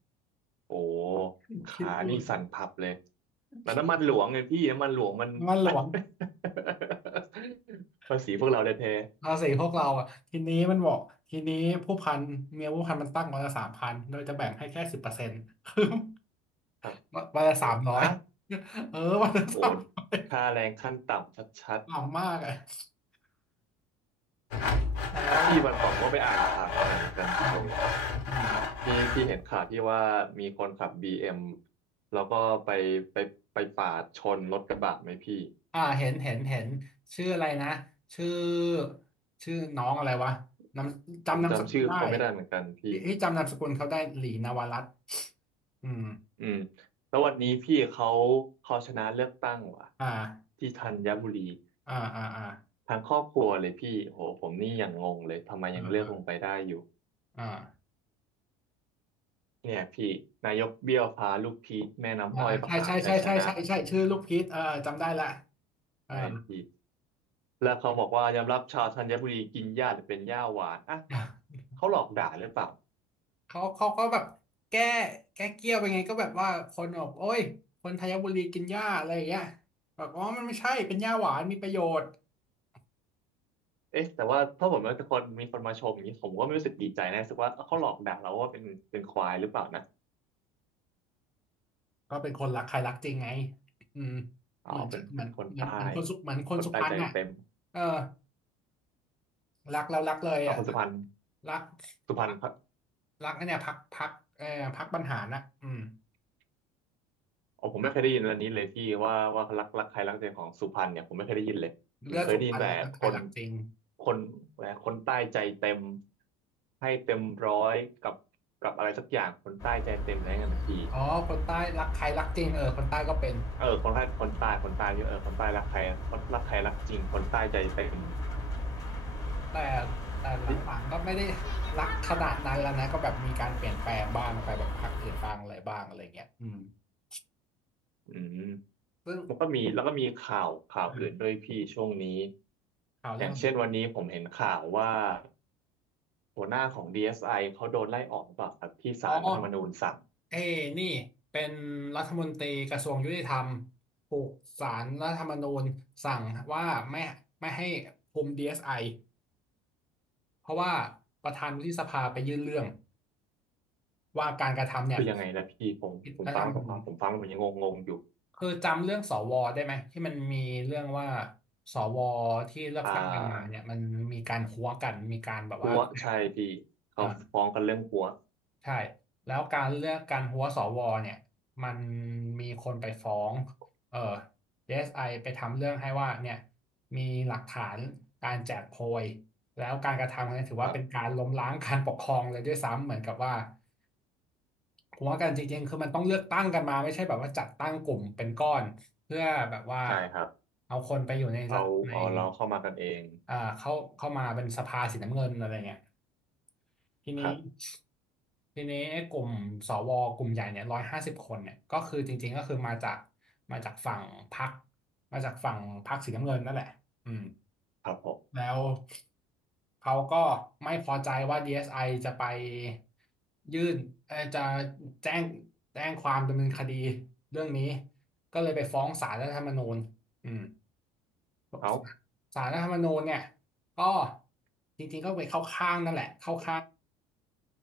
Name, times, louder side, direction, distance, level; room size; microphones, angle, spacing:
voice 1, 0.7-1.3 1.6-3.0 3.7-5.7 6.6-7.8 8.1-9.1 16.8-16.9 17.9-18.1 19.5-19.8 20.3-21.3 21.6-21.8 25.4-27.7 28.9-31.6 32.1-33.3 33.6-35.5 41.3-43.0 46.4-46.7 47.1-49.9 50.6-51.6 52.9-56.8 59.6-63.5 66.1-66.6 67.6-71.0 71.8-72.7 83.9-89.8 94.7-95.1 95.4-96.0 96.6-97.3 100.6-101.1 102.2-102.5 107.6-111.7 112.1-113.3 114.0-116.0 116.8-118.1 118.6-120.9 123.6-128.1 130.5-130.7 138.1-138.6 139.4-142.3 143.2-145.2 146.4-148.5 148.8-150.0 165.0-168.0 172.8-173.5 175.6-176.6 177.0-177.1 177.3-178.1 190.6-190.7 199.9-200.3 201.5-203.2 207.2-207.3 217.8-218.1 231.6-231.8, right 9 dB, 75° right, 0.5 m, -31 dB
voice 2, 1.5-2.2 3.5-3.7 5.4-6.0 8.0-8.1 8.4-8.5 9.2-16.1 16.8-18.1 18.5-19.8 20.1-20.3 21.9-22.9 25.1-25.6 27.4-27.7 28.3-28.6 35.7-37.9 38.1-39.0 39.4-40.4 40.7-42.2 42.9-45.3 45.8-46.2 50.0-50.4 51.9-52.6 55.8-56.1 57.4-57.7 62.3-65.4 66.1-66.4 71.1-71.6 73.5-74.3 74.7-77.6 77.8-79.6 80.0-82.1 92.1-93.5 93.9-94.3 94.7-97.1 97.7-98.1 99.7-100.7 101.4-101.9 103.2-105.9 107.8-107.9 112.0-113.7 120.9-123.4 129.5-130.0 130.2-131.4 131.7-136.7 139.1-139.3 140.9-141.1 143.0-143.5 149.1-149.4 150.3-151.1 151.3-153.7 154.1-159.0 160.5-161.0 161.2-162.8 164.1-165.0 166.1-166.8 168.4-171.3 171.7-176.1 177.0-177.2 178.6-178.9 179.3-181.2 181.6-183.5 183.9-184.3 184.7-186.4 186.9-189.2 189.6-193.5 195.0-198.8 199.1-200.0 200.7-202.3 203.3-205.8 207.1-207.8 208.6-213.0 213.5-214.6 215.1-216.7 217.1-217.3 218.3-219.0 219.8-222.8 223.5-225.5 225.7-227.1 227.3-227.8 228.3-229.9 230.2-230.5 231.5-231.9 232.4-233.3 233.8-234.2 234.8-236.6, left 1 dB, 5° left, 0.3 m, -32 dB
Sawing, 24.5-29.3, left 4 dB, 80° left, 0.9 m, -29 dB
sound 1, 119.6-135.3, left 1 dB, 25° left, 0.7 m, -34 dB
2.7 x 2.6 x 3.0 m
cardioid pair, 130°, 14 cm